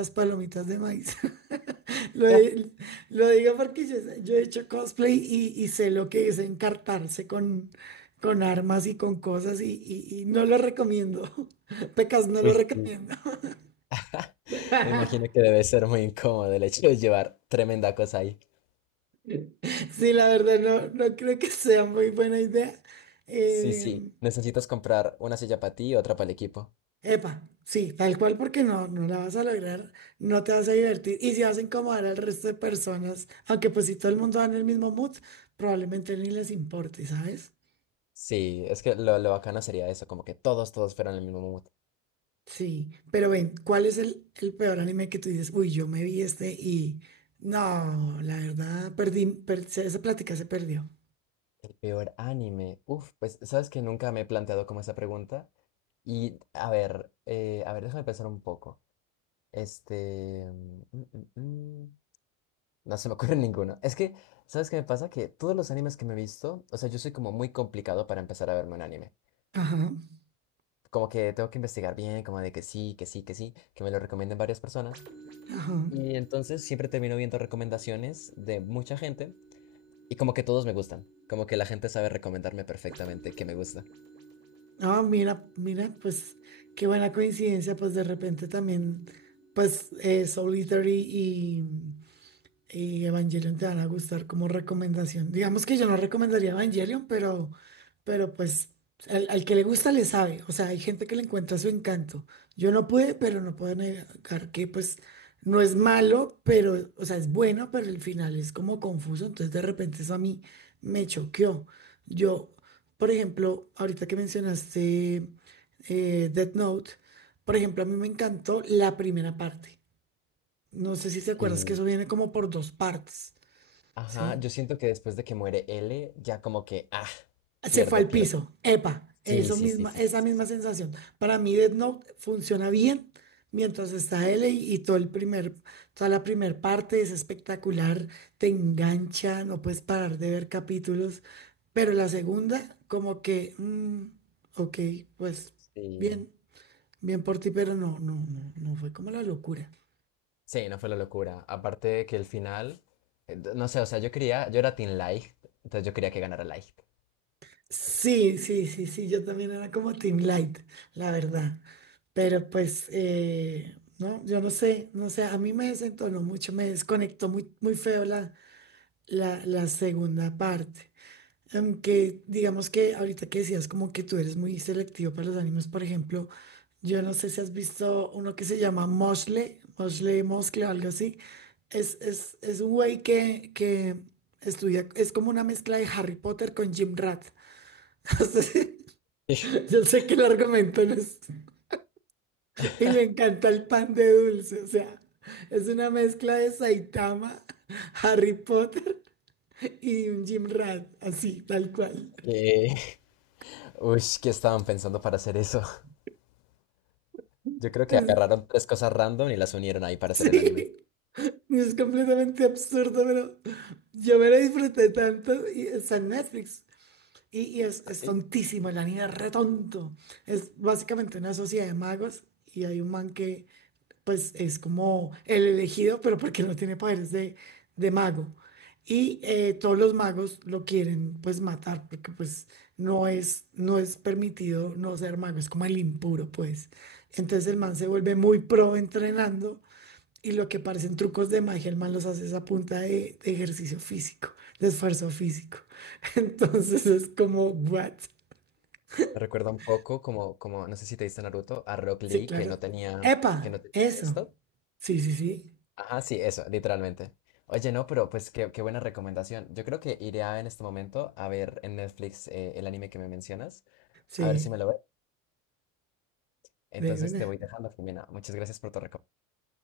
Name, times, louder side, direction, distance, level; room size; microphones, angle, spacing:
voice 1, 0.0-13.6 14.5-15.2 19.3-24.1 27.0-27.4 27.7-37.5 42.5-47.0 47.4-50.9 69.5-70.1 75.5-76.0 84.8-86.2 86.8-89.1 89.6-92.0 92.7-97.6 98.1-98.6 99.0-111.8 112.1-112.5 113.0-115.3 115.8-116.9 117.5-119.7 120.7-123.2 124.2-124.4 127.6-133.1 133.5-141.5 141.8-144.1 144.6-145.5 146.0-146.3 147.0-149.7 157.7-161.8 162.2-168.3 169.1-171.2 171.5-184.1 184.4-187.6 188.0-188.8 189.4-191.4 191.7-191.8 192.6-195.0 195.2-197.4 197.7-199.0 199.6-202.1 207.4-207.6 207.9-208.2 210.2-210.7 211.1-216.5 217.3-222.2 222.6-223.4 224.1-228.3 228.6-232.4 232.8-240.0 240.2-248.0 248.9-249.2 252.1-252.5 253.0-254.2 254.8-255.4 264.1-264.5 266.8-267.3, right 5 dB, 25° right, 0.6 m, -27 dB
voice 2, 12.4-12.9 13.9-18.4 23.6-26.7 38.2-41.6 51.6-55.5 56.1-58.7 59.5-61.9 62.9-69.1 70.9-75.0 75.9-79.3 80.1-81.0 81.3-83.8 121.4-121.8 124.0-127.2 127.7-128.3 129.3-129.7 145.8-146.2 150.5-152.8 153.3-155.3 155.7-156.7 189.3-189.5 189.9-190.1 192.6-193.0 202.2-203.0 203.4-205.8 207.6-210.6 218.0-218.1 249.1-253.1 253.4-254.3 255.8-257.1 257.5-263.6 264.2-264.8 266.7-269.0, left 20 dB, 65° left, 0.5 m, -30 dB
Bubble bell, 74.9-92.4 93.0-93.1, right 4 dB, 70° right, 5.2 m, -54 dB
9.1 x 6.5 x 2.8 m
hypercardioid pair, 70°, 41 cm